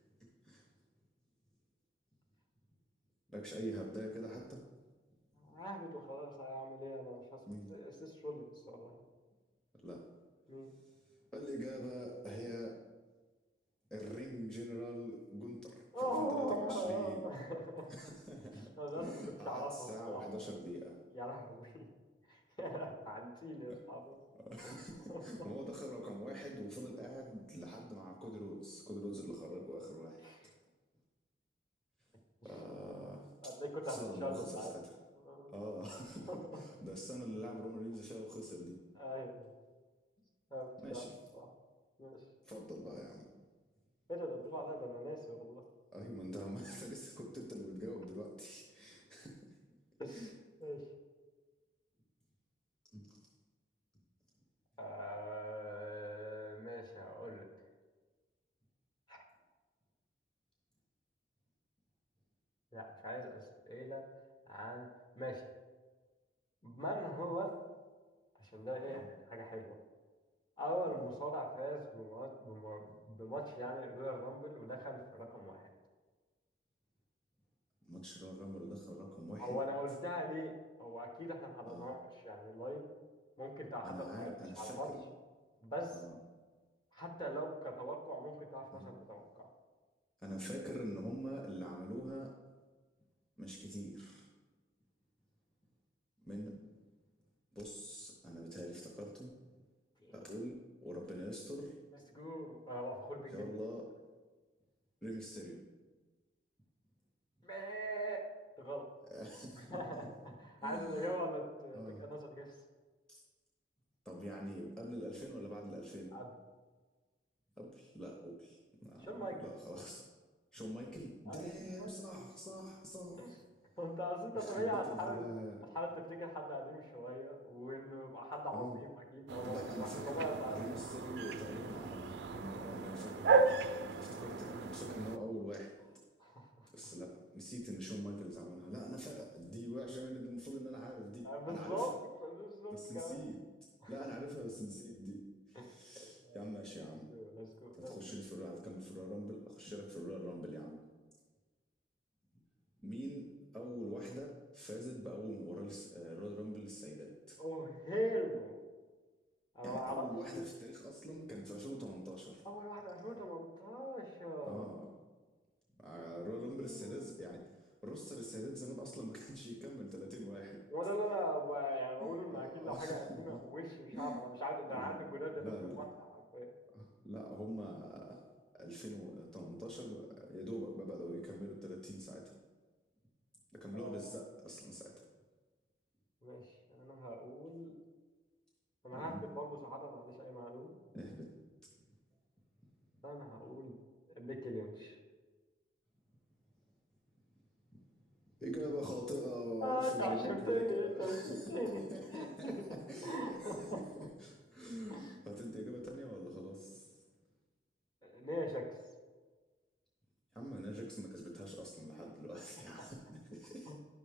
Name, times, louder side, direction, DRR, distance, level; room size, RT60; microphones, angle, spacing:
voice 1, 3.3-4.6 7.5-7.7 9.8-10.0 11.3-12.8 13.9-17.2 17.9-21.0 24.3-30.2 32.4-33.5 33.9-35.0 35.5-38.8 40.8-41.1 42.4-43.3 45.9-49.6 50.1-50.3 52.9-53.2 68.8-69.0 70.9-71.1 77.8-79.6 81.7-81.9 83.8-85.0 85.9-86.2 88.7-88.9 90.2-92.3 93.4-94.3 96.2-96.7 97.5-99.3 100.1-101.8 103.3-103.9 105.0-105.6 109.1-109.8 110.6-111.1 111.7-112.0 113.1-113.2 114.0-116.2 117.6-120.1 120.5-123.3 124.3-125.6 128.5-128.8 129.5-133.6 133.9-135.8 136.7-141.9 142.7-143.4 143.9-145.2 145.5-147.1 147.7-150.8 152.8-157.4 159.6-162.4 164.4-164.9 165.8-170.6 172.0-173.4 173.9-174.2 174.7-175.0 175.3-175.8 176.7-178.2 178.5-182.3 183.6-185.1 188.9-189.2 190.9-191.4 191.6-191.7 192.9-193.1 198.4-207.0 210.3-213.7, equal, 5° left, -3 dB, 0.8 m, -45 dB
voice 2, 5.3-7.4 7.7-9.0 10.5-10.7 15.9-17.9 18.8-20.2 21.1-21.9 22.3-24.2 24.6-24.8 25.1-25.5 30.2-30.4 33.4-34.7 35.2-35.5 36.3-36.6 39.0-39.5 40.5-41.0 41.3-41.5 42.0-42.2 44.1-45.6 50.0-50.3 50.6-50.8 54.8-57.4 59.1-59.2 62.7-63.4 63.7-64.0 64.5-64.9 65.2-65.4 66.6-67.5 68.4-69.8 70.6-75.7 79.4-80.5 80.8-82.9 83.4-84.3 84.6-84.9 85.6-85.9 86.9-89.5 100.0-100.1 102.1-103.5 107.4-108.2 108.6-108.8 109.6-110.1 110.4-112.5 116.1-116.3 119.0-119.3 121.3-121.9 123.2-123.3 123.8-125.2 125.7-130.8 132.6-132.8 134.2-134.3 136.2-136.7 141.2-141.9 142.2-143.2 143.8-143.9 145.5-145.7 146.3-146.4 147.1-148.1 157.4-158.5 159.5-160.4 162.4-164.6 166.5-167.1 170.7-175.9 176.1-176.5 183.7-184.1 186.2-186.4 186.7-187.8 188.8-190.7 193.0-193.7 194.1-195.0 199.6-201.8 202.1-202.6 203.0-203.8 204.9-205.1 208.0-208.8 212.8-212.9 213.7-213.8, equal, 25° left, 1 dB, 1.1 m, -41 dB
sound 1, 129.3-135.2, right 4 dB, 70° right, 0.4 m, -35 dB
10.5 x 6.1 x 3.5 m, 1.3 s
head